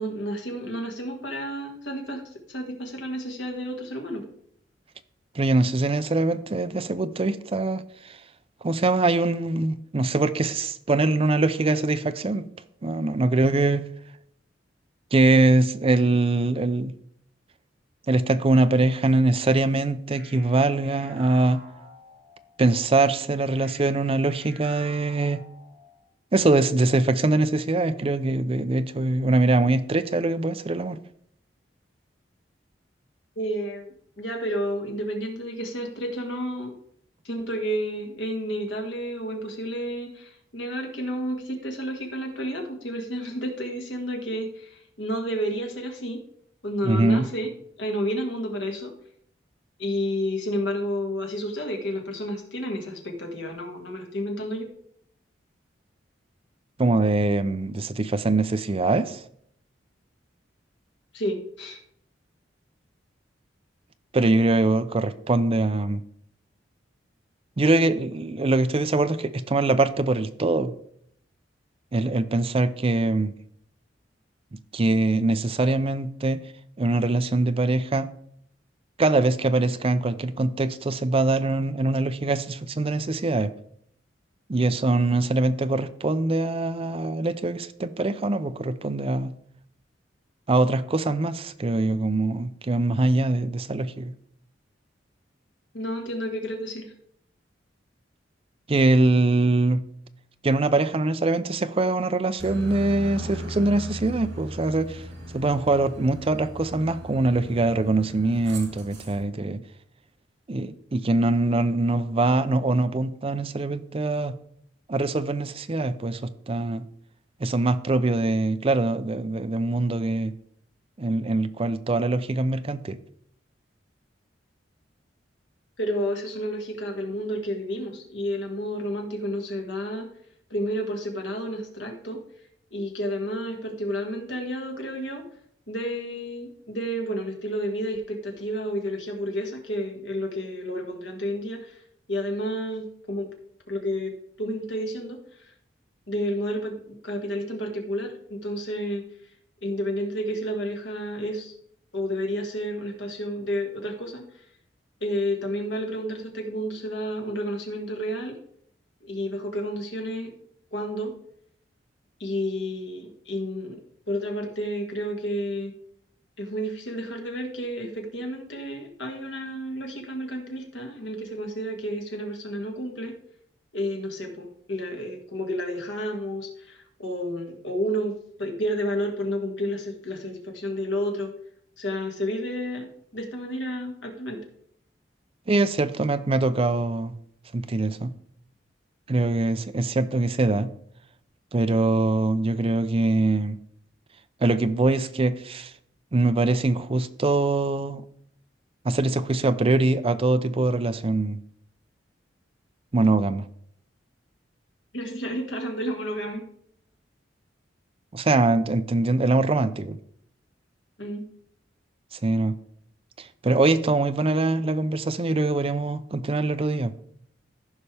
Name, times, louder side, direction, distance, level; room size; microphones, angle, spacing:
voice 1, 0.0-4.3 33.4-36.7 37.2-46.2 46.6-47.5 47.8-48.9 49.8-54.7 61.1-61.8 95.7-96.9 125.8-130.1 130.5-132.2 132.7-135.3 135.7-141.8 142.1-143.3 143.7-145.5 146.1-149.1 149.6-151.5 151.9-154.4 155.0-158.4 159.0-160.3 160.7-161.1 162.2-163.8 164.1-165.7 166.4-173.1 173.7-181.3 181.8-184.4 204.9-206.4 211.0-211.3, equal, 85° left, 1.8 m, -31 dB
voice 2, 5.3-8.2 8.6-12.4 12.8-13.8 15.1-16.9 18.1-21.6 22.6-25.4 26.3-31.0 46.8-47.3 56.8-59.2 64.1-66.0 67.6-70.8 71.9-73.3 74.7-76.4 76.8-78.1 79.0-83.5 84.5-89.3 90.5-94.1 98.7-99.8 100.4-105.0 105.3-109.6 110.5-114.3 114.9-116.8 117.4-120.3 121.0-123.0 185.5-187.1 187.5-188.1 189.1-190.7 191.5-193.6 194.4-195.7 196.1-198.0 198.8-201.4 202.9-203.4 208.1-210.0 212.1-212.5 213.2-216.9, right 2 dB, 30° right, 0.5 m, -23 dB
sound 1, 20.1-22.6 23.6-26.1, right 3 dB, 55° right, 3.4 m, -48 dB
Aircraft, 102.4-109.2, equal, 80° right, 2.8 m, -38 dB
14.5 x 5.5 x 3.4 m
head